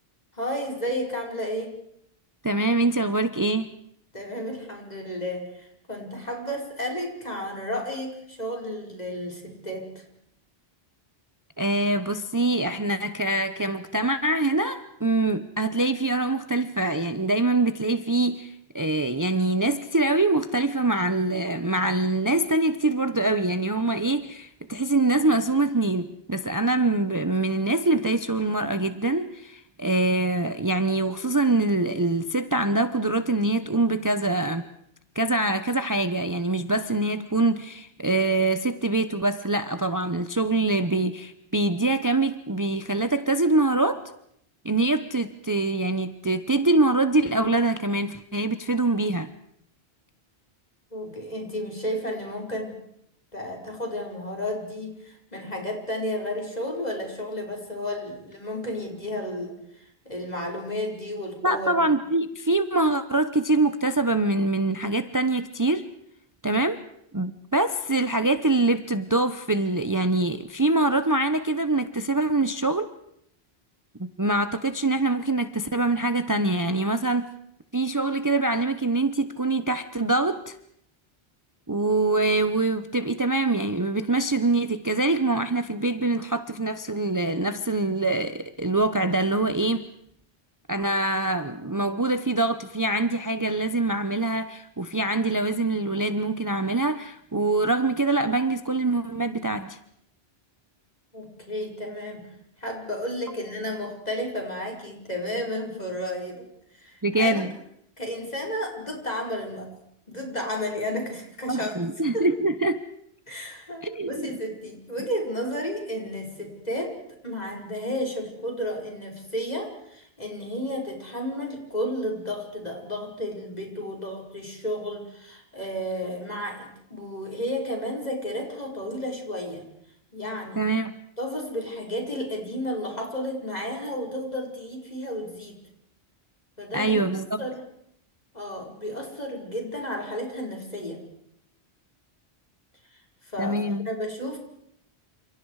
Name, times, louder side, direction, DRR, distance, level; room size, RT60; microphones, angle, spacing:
voice 1, 0.3-1.7 4.1-10.0 50.9-52.8 53.3-61.7 101.1-102.3 102.6-106.5 106.7-107.4 108.0-109.7 110.1-111.8 112.1-112.3 113.3-116.9 117.2-129.6 130.1-130.8 131.2-135.6 136.6-137.0 137.4-137.6 138.3-141.0 143.2-144.4, equal, 40° left, 0 dB, 5.5 m, -32 dB
voice 2, 2.4-3.7 11.6-34.7 35.1-44.0 44.6-49.3 61.4-65.8 66.4-66.8 67.1-72.9 74.0-77.3 77.7-80.6 81.7-89.9 90.7-99.8 107.0-107.5 111.5-112.8 113.8-114.4 130.6-130.9 136.7-137.4 143.4-143.9, right 2 dB, 20° right, 10 dB, 0.9 m, -24 dB
29.5 x 28.0 x 4.9 m, 0.74 s
omnidirectional pair, 1.1 m